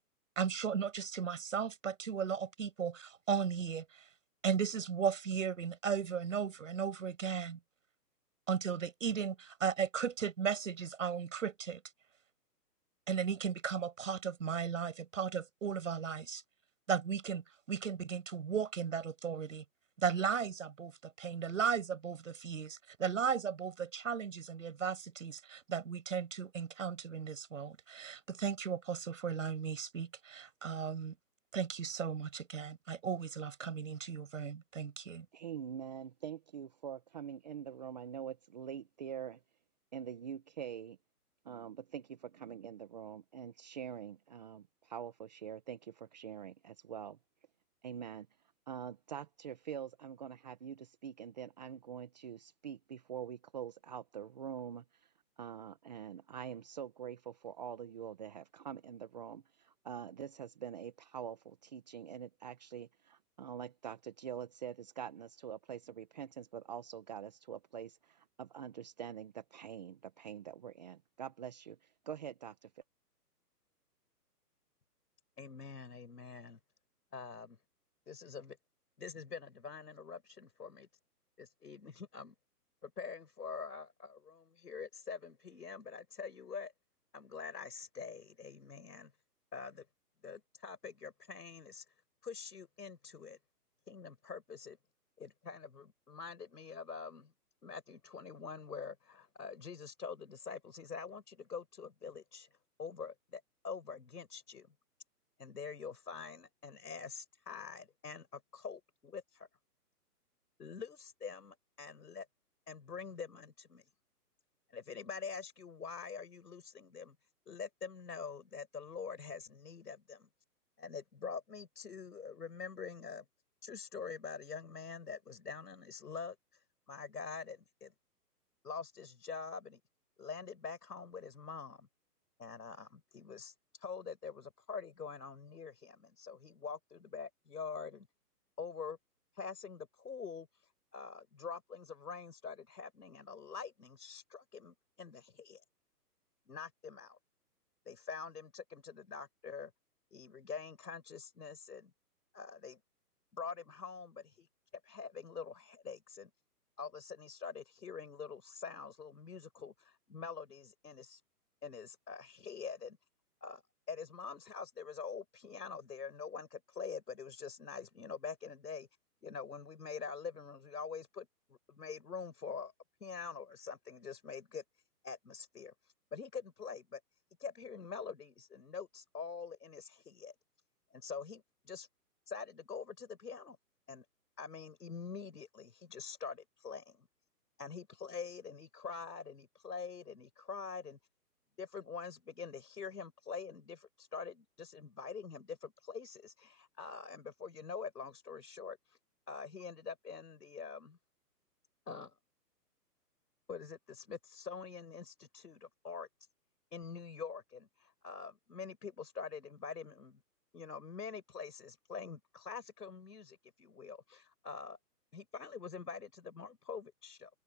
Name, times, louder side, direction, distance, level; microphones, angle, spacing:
voice 1, 0.4-4.0 4.4-7.6 8.5-11.8 13.1-16.4 16.9-19.6 20.0-31.2 31.5-35.3, right 7 dB, 50° right, 6.7 m, -36 dB
voice 2, 35.3-39.4 39.9-41.0 41.5-47.2 47.8-48.3 48.7-54.8 55.4-71.8 72.1-72.8, right 8 dB, 25° right, 1.8 m, -45 dB
voice 3, 75.4-76.6 77.1-77.6 78.1-78.6 79.0-80.9 81.4-82.4 82.8-86.7 87.1-89.1 89.5-89.9 90.2-91.8 92.2-93.4 93.9-94.8 95.2-97.3 97.6-102.5 102.8-104.7 105.4-109.5 110.6-112.3 112.7-113.8 114.7-117.2 117.5-120.3 120.8-123.3 123.6-126.4 126.9-127.9 128.6-129.8 130.2-131.9 132.4-133.5 133.8-138.1 138.6-139.0 139.4-140.5 140.9-145.6 146.5-147.2 147.9-149.7 150.1-151.9 152.3-152.8 153.3-154.5 154.9-156.3 156.8-161.2 161.6-163.0 163.4-163.6 163.9-168.9 169.2-172.7 173.0-174.6 175.0-175.7 176.1-177.0 177.4-180.3 180.9-181.9 182.3-183.6 183.9-184.1 184.4-187.1 187.6-191.0 191.6-198.8 199.3-201.0 201.9-202.2 203.5-206.1 206.7-210.2 210.5-214.8 215.1-217.3, left 5 dB, 75° left, 7.0 m, -45 dB
hypercardioid pair, 175°, 48 cm